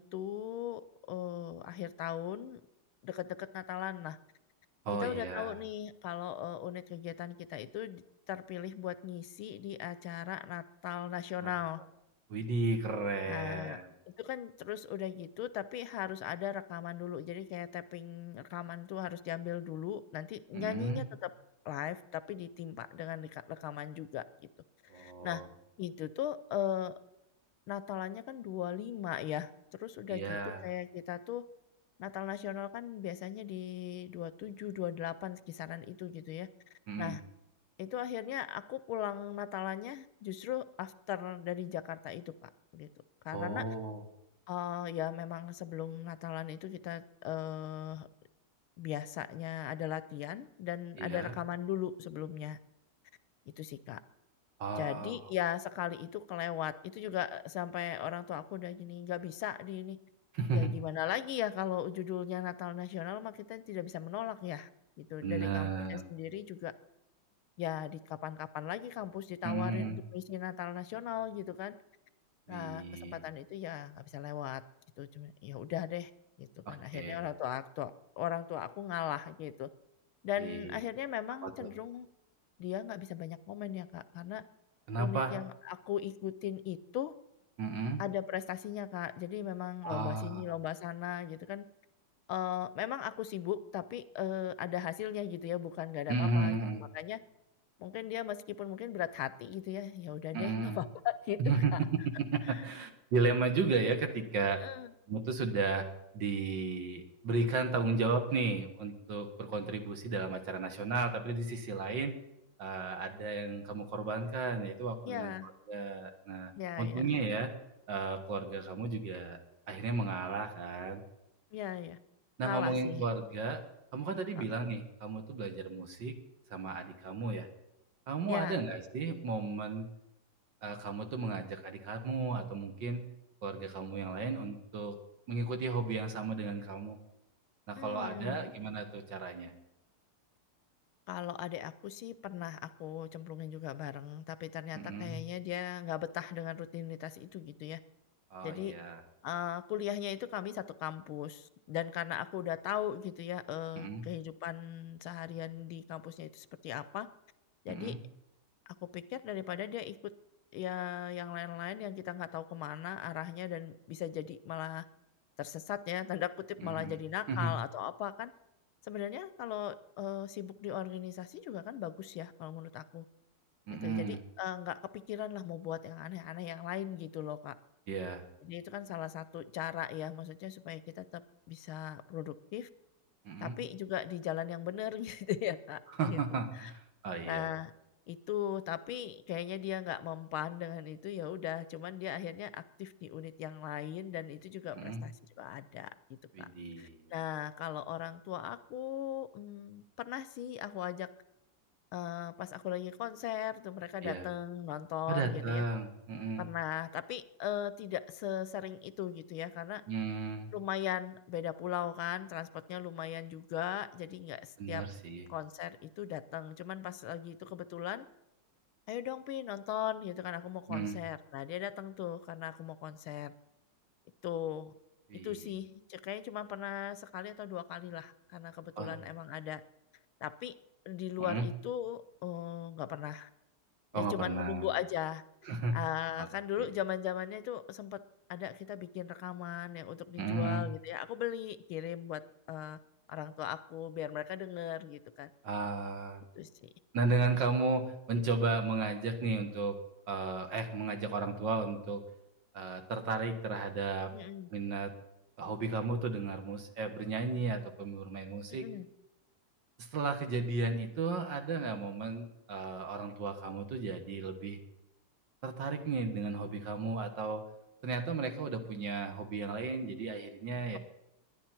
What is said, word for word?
Itu, eee, akhir tahun, deket-deket Natalan lah. Oh, Kita udah tahu iya. nih kalau, eee, unit kegiatan kita itu d terpilih buat ngisi di acara Natal nasional. Widih, Nah, keren. itu kan terus udah gitu tapi harus ada rekaman dulu. Jadi kayak taping rekaman tuh harus diambil dulu, nanti nyanyinya Mhm. tetep live tapi ditimpa dengan reka rekaman juga gitu. Nah, Oh. itu tuh, eee, Natalannya kan dua lima ya, terus udah gitu Iya. kayak kita tuh Natal nasional kan biasanya di dua tujuh, dua delapan kisaran itu gitu ya. Nah, Mhm. itu akhirnya aku pulang Natalannya justru after dari Jakarta itu, Kak, gitu. Karena, Oh. eee, ya memang sebelum Natalan itu kita, eee, biasanya ada latihan dan ada Iya. rekaman dulu sebelumnya. Itu sih, Kak. Jadi Oh. ya sekali itu kelewat, itu juga sampai orang tua aku udah gini, "Nggak bisa di ini." Ya gimana lagi ya kalau judulnya Natal nasional mah kita tidak bisa menolak ya, gitu. Dari kampusnya Bener. sendiri juga, ya di kapan-kapan lagi kampus ditawarin untuk Mhm. ngisi Natal nasional gitu kan. Nah, kesempatan Wih. itu ya nggak bisa lewat gitu, cuma ya udah deh gitu kan. Akhirnya orang Oke. tua ak tua orang tua aku ngalah gitu. Dan Wih, akhirnya memang apa tuh? cenderung dia nggak bisa banyak komen ya, Kak, karena unit yang Kenapa? aku ikutin itu ada Mhm. prestasinya, Kak. Jadi memang lomba sini, Oh. lomba sana gitu kan. Eee, memang aku sibuk tapi, eee, ada hasilnya gitu ya, bukan nggak ada apa-apa Mhm gitu. mhm. Makanya mungkin dia meskipun mungkin berat hati gitu ya, ya udah deh nggak Mhm. apa-apa gitu, Kak. Dilema juga ya ketika Heeh. kamu tuh sudah diberikan tanggung jawab nih untuk berkontribusi dalam acara nasional, tapi di sisi lain, eee, ada yang kamu korbankan, yaitu waktu dengan Iya. keluarga. Nah, Iya iya. untungnya ya, eee, keluarga kamu juga akhirnya mengalah kan. Iya iya. Nah, Ngalah ngomongin sih. keluarga, kamu kan tadi Heeh. bilang nih, kamu tuh belajar musik sama adik kamu ya. Kamu ada Iya. nggak sih momen, eee, kamu tuh mengajak adik kamu atau mungkin keluarga kamu yang lain untuk mengikuti hobi yang sama dengan kamu? Nah, kalau ada Mmm. gimana tuh caranya? Kalau adek aku sih pernah aku cemplungin juga bareng, tapi ternyata kayaknya Mhm. dia nggak betah dengan rutinitas itu gitu ya. Oh, Jadi, iya. eee, kuliahnya itu kami satu kampus dan karena aku udah tahu gitu ya, eee, Mhm. kehidupan seharian di kampusnya itu seperti apa, jadi Mhm. aku pikir daripada dia ikut ya yang lain-lain yang kita nggak tahu ke mana arahnya dan bisa jadi malah "tersesat" ya, tanda kutip, malah jadi Mhm. nakal atau apa kan, sebenarnya kalau, eee, sibuk di organisasi juga kan bagus ya kalau menurut aku, gitu. Jadi, Mhm. eee, nggak kepikiran lah mau buat yang aneh-aneh yang lain gitu loh, Kak. Iya. Jadi itu kan salah satu cara ya, maksudnya supaya kita tetap bisa produktif, tapi Mhm. juga di jalan yang bener gitu ya, Kak, gitu. Oh, Nah, iya. itu tapi kayaknya dia nggak mempan dengan itu, ya udah, cuman dia akhirnya aktif di unit yang lain dan itu juga prestasi Mhm. juga ada gitu, Kak. Widih. Nah, kalau orang tua aku, mmm, pernah sih aku ajak, eee, pas aku lagi konser tuh mereka Iya. dateng Oh, nonton gitu ya. dateng? Mhm. Pernah, tapi, eee, tidak sesering itu gitu ya, karena Mmm. lumayan beda pulau kan, transportnya lumayan juga, jadi nggak setiap Bener sih. konser itu dateng. Cuman pas lagi itu kebetulan, "Ayo dong Pi nonton," gitu kan, "aku mau konser." Mmm. Nah, dia dateng tuh karena aku mau konser, itu. Itu sih, Wih. ce kayaknya cuma pernah sekali atau dua kali lah karena kebetulan Oh. emang ada. Tapi di luar itu, Mhm. eee, nggak pernah. Oh, Ya nggak cuman pernah. menunggu aja, eee, kan dulu Oke. zaman-zamannya itu sempet ada kita bikin rekaman yang untuk dijual gitu Mhm. ya, aku beli, kirim buat, eee, orang tua aku biar mereka denger gitu kan. Ah. Itu sih. Nah, dengan kamu mencoba mengajak nih untuk, eee eh, mengajak orang tua untuk, eee, tertarik terhadap Mhm. minat hobi kamu tuh dengar mus eh, bernyanyi ataupun bermain musik. Mhm. Setelah kejadian itu ada nggak momen, eee, orang tua kamu tuh jadi lebih tertarik nih dengan hobi kamu atau ternyata mereka udah punya hobi yang lain jadi akhirnya ya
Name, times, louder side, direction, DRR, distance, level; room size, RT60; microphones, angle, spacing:
voice 1, 0.0-2.6 3.0-4.2 5.0-8.0 8.3-11.8 13.3-13.8 14.2-21.3 21.6-24.2 24.9-25.4 25.8-27.0 27.7-31.4 32.0-36.5 37.0-37.2 37.8-42.9 43.2-43.7 44.5-48.1 48.8-52.6 53.6-54.0 54.8-60.0 60.5-64.7 65.0-66.7 67.6-71.7 72.5-74.6 75.0-76.1 76.4-79.7 80.2-82.1 82.6-84.4 85.0-87.1 88.0-91.7 92.3-96.6 96.9-97.2 97.8-101.8 102.5-102.6 104.6-104.9 115.0-115.5 116.6-117.0 121.5-122.0 122.4-123.0 124.4-124.5 128.3-128.6 137.8-138.5 141.1-147.8 148.4-148.7 149.2-157.1 157.6-158.0 158.7-160.1 160.5-164.8 165.4-168.3 168.8-173.0 173.7-177.5 178.4-181.2 181.5-182.7 183.4-186.7 187.2-187.7 188.1-196.5 196.8-201.1 201.9-205.6 206.4-209.8 210.5-214.8 215.3-218.1 218.9-223.3 224.2-224.7 225.1-229.6 230.2-230.5 230.9-233.3 233.9-235.2 235.7-238.0 238.3-242.2 242.5-242.8 243.1-245.3 246.3-246.7 254.1-254.5 258.5-258.9, left 12 dB, 75° left, 16 dB, 1.4 m, -38 dB
voice 2, 4.9-5.6 11.4-11.5 12.3-13.9 20.5-21.0 24.9-25.4 30.1-30.6 36.9-37.2 43.3-44.0 51.0-51.4 54.6-55.2 60.3-60.7 65.2-66.1 69.4-70.0 72.5-73.2 76.7-77.2 80.4-80.8 81.4-81.7 84.9-85.4 87.6-88.0 89.8-90.4 96.1-96.8 100.3-100.8 101.4-101.7 102.2-104.7 105.1-105.9 106.1-112.1 112.6-116.5 116.8-117.5 117.9-119.4 119.7-121.0 122.4-123.6 123.9-126.1 126.5-127.5 128.1-129.9 130.6-133.0 133.4-135.0 135.3-137.0 137.7-139.5 144.7-145.2 148.3-149.0 153.8-154.0 157.7-158.0 166.6-167.0 167.3-167.5 173.7-174.2 177.9-178.2 183.3-183.6 186.0-187.5 194.8-195.0 196.3-197.1 204.0-204.3 205.1-206.4 209.9-210.5 214.6-215.3 220.7-221.0 225.1-225.5 228.8-229.0 231.2-231.5 233.9-234.7 235.5-235.8 236.2-236.3 236.6-236.7 240.2-240.6 245.4-246.2 246.9-249.8 250.1-252.0 252.5-254.1 254.5-254.9 255.4-258.7 259.8-264.6 265.4-267.4 267.8-270.8, right 4 dB, 60° right, 7 dB, 2.0 m, -34 dB
20.0 x 11.0 x 4.5 m, 0.89 s
omnidirectional pair, 2.4 m